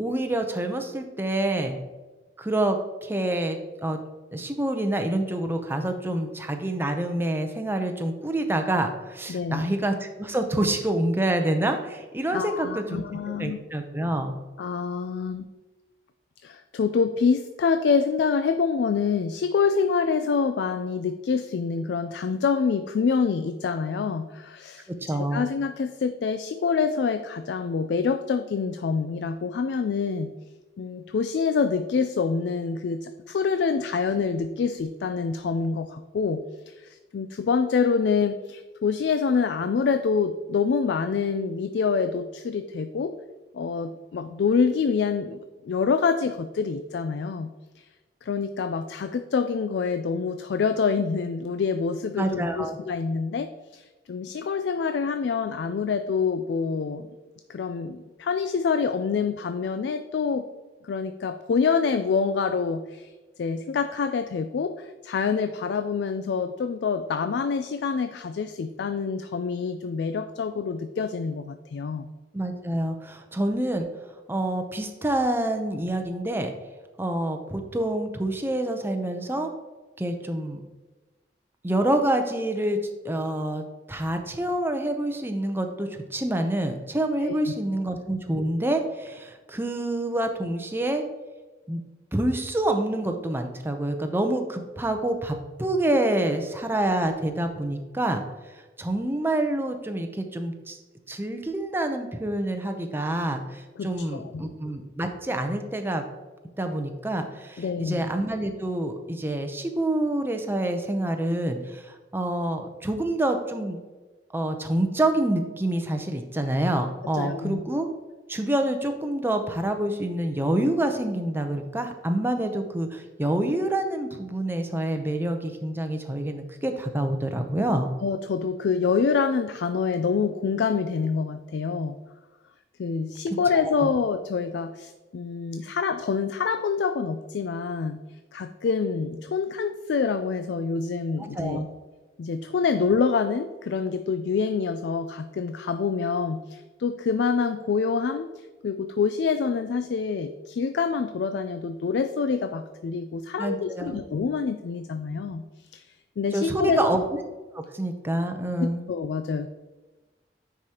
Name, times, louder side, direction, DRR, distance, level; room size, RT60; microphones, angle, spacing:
voice 1, 0.0-1.8 2.4-4.0 4.3-13.0 13.4-14.4 25.0-25.5 52.2-52.8 72.3-73.9 74.3-76.5 77.0-79.5 80.0-80.6 81.6-82.8 83.0-83.6 83.9-91.0 91.7-91.8 92.1-98.2 98.8-100.8 101.1-106.0 106.6-113.8 114.3-117.9 118.3-127.9 133.5-133.9 141.2-141.7 153.4-154.0 156.3-157.0 157.5-158.8, right 1 dB, 15° right, 5 dB, 0.6 m, -27 dB
voice 2, 9.3-9.7 12.3-13.6 14.6-15.5 16.4-24.9 25.2-30.3 30.8-43.1 43.5-45.4 45.6-47.5 47.8-47.9 48.2-57.1 57.5-60.5 60.8-63.1 63.4-72.1 87.2-87.4 103.8-104.4 107.6-108.1 117.1-117.6 128.0-132.0 132.8-138.0 138.3-141.6 142.2-155.4 155.7-155.9 156.2-156.8 158.6-159.5, left 5 dB, 70° left, 9 dB, 0.3 m, -26 dB
9.8 x 4.8 x 2.9 m, 1.2 s
head